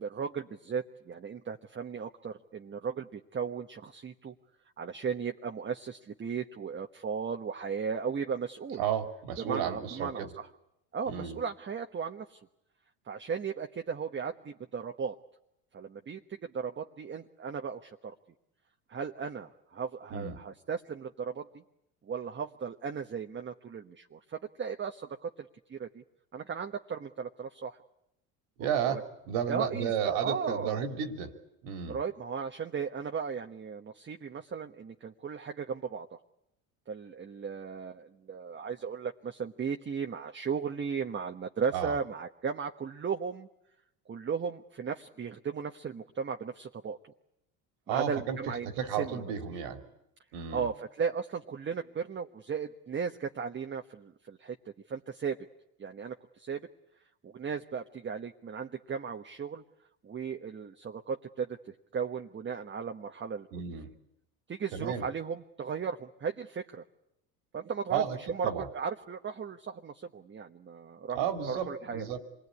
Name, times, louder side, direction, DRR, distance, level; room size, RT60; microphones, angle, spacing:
voice 1, 0.0-4.3 4.8-8.8 9.4-10.5 10.9-12.4 13.1-15.1 15.7-18.1 18.9-21.6 22.0-26.0 26.3-27.8 28.9-29.0 29.5-30.8 31.9-36.1 36.9-43.5 44.1-47.1 47.9-48.7 49.0-49.2 50.5-54.6 54.9-55.4 55.8-56.6 57.2-59.6 60.0-63.5 64.5-66.8 67.5-71.2 71.5-72.1, right 6 dB, 25° right, 4 dB, 1.2 m, -36 dB
voice 2, 8.8-10.3 11.1-11.4 20.1-20.4 28.6-31.3 31.6-32.0 41.7-41.9 47.9-48.4 48.6-49.8 50.3-50.7 63.5-63.9 64.7-65.1 67.9-68.2 68.4-68.7 71.1-72.2, right 8 dB, 75° right, 7 dB, 3.3 m, -32 dB
26.5 x 20.5 x 9.7 m, 0.83 s
supercardioid pair, 85°, 43 cm